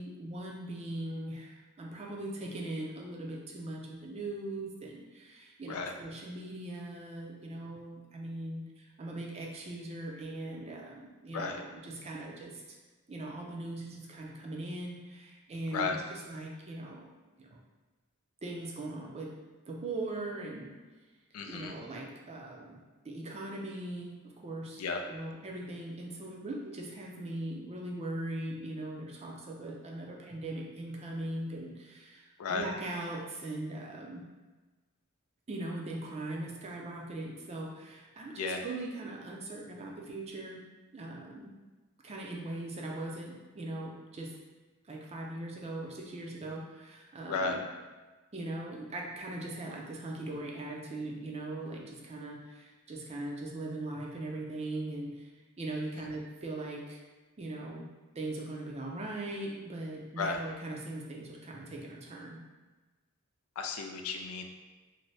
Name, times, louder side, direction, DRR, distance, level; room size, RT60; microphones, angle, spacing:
voice 1, 0.0-12.6 13.1-15.9 16.3-17.1 17.4-17.5 18.4-19.3 19.7-20.7 21.5-22.8 23.0-24.1 24.4-24.8 25.1-34.2 35.5-40.6 40.9-41.5 42.0-44.3 44.9-47.6 48.3-55.3 55.6-57.0 57.4-57.8 58.2-62.4, right 2 dB, 30° right, -1 dB, 0.4 m, -40 dB
voice 2, 21.3-21.8 24.8-25.0 32.4-32.7 38.3-38.6 47.3-47.6 60.2-60.4 63.6-64.4, left 4 dB, 80° left, 4 dB, 0.4 m, -34 dB
2.7 x 2.6 x 3.1 m, 1.2 s
head